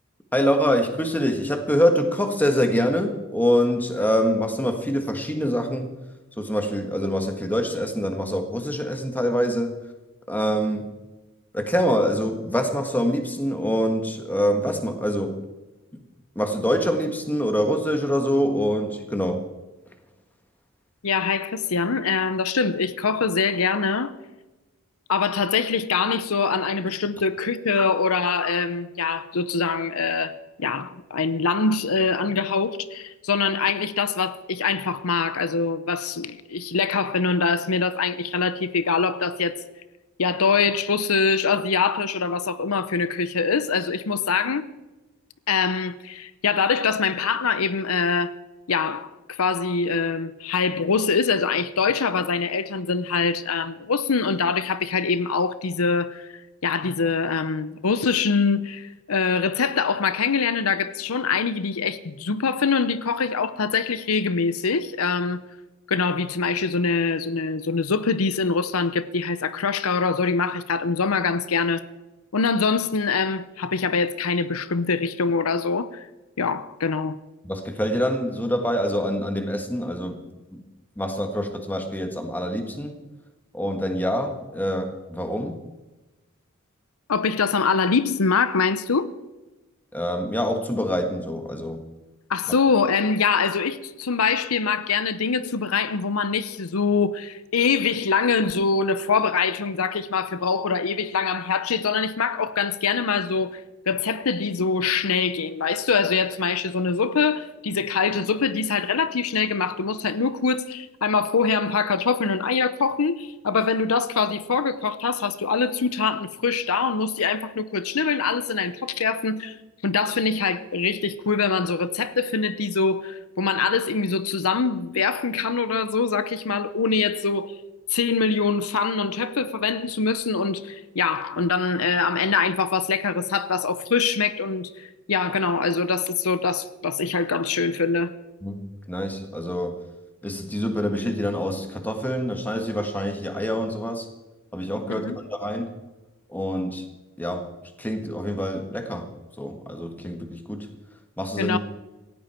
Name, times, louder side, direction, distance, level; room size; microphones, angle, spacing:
voice 1, 0.3-6.0 6.4-9.7 10.3-10.9 11.5-15.4 15.9-16.0 16.3-19.5 27.8-27.9 77.4-80.3 80.5-80.6 81.0-83.0 83.5-85.6 89.9-91.8 138.4-139.8 140.2-144.1 144.5-145.7 146.3-146.9 147.2-147.5 147.8-149.1 149.4-150.7 151.2-151.6, equal, 10° left, 1.6 m, -25 dB
voice 2, 21.0-24.2 25.1-39.6 40.2-44.7 45.5-48.3 48.7-65.4 65.9-71.8 72.3-76.1 76.4-77.2 87.1-89.1 92.3-119.6 119.8-127.5 127.9-138.1 145.0-145.2 151.4-151.6, left 5 dB, 85° left, 0.7 m, -24 dB
18.0 x 16.0 x 4.4 m
head